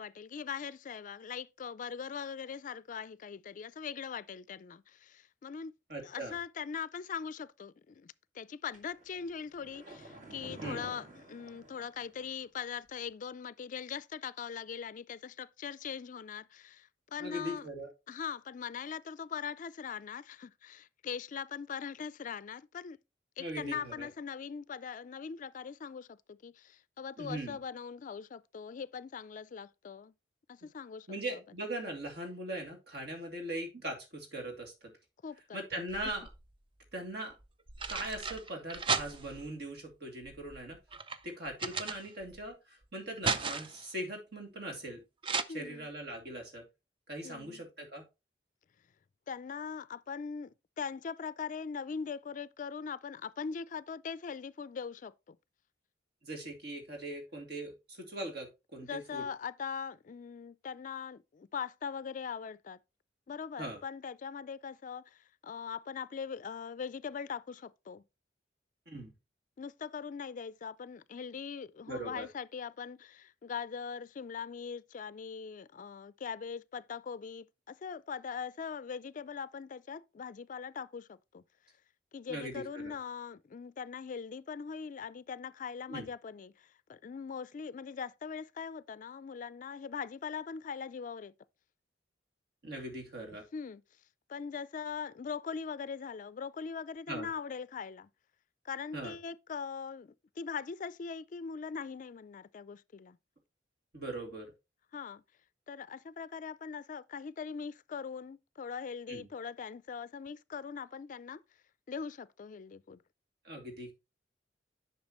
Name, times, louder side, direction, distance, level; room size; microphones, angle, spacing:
voice 1, 0.0-5.7 6.0-17.7 18.1-23.0 23.4-30.1 30.5-31.4 35.2-35.8 45.5-45.9 47.2-47.6 49.3-55.4 58.9-62.8 63.3-68.0 69.6-81.4 82.1-91.3 93.5-93.8 94.3-98.1 98.6-103.2 104.9-105.2 105.7-111.4 111.9-113.0, left 6 dB, 45° left, 0.4 m, -41 dB
voice 2, 5.9-6.4 10.6-10.8 17.2-17.9 23.4-24.1 27.2-27.6 31.1-34.9 35.5-36.3 36.9-37.3 37.9-40.8 41.2-45.0 45.5-46.6 47.1-48.0 56.2-59.3 63.6-63.8 68.9-69.1 71.9-72.3 82.3-82.9 85.9-86.1 92.6-93.4 97.1-97.3 98.9-99.1 103.9-104.5 109.1-109.3 113.4-113.9, right 1 dB, 60° right, 2.8 m, -40 dB
sound 1, 8.7-12.4 12.7-12.8, right 1 dB, 45° right, 2.2 m, -50 dB
sound 2, 35.7-36.5 37.4-39.5 40.2-42.5 42.8-43.9 45.2-45.4, right 4 dB, 30° right, 0.5 m, -36 dB
10.5 x 5.6 x 3.0 m
head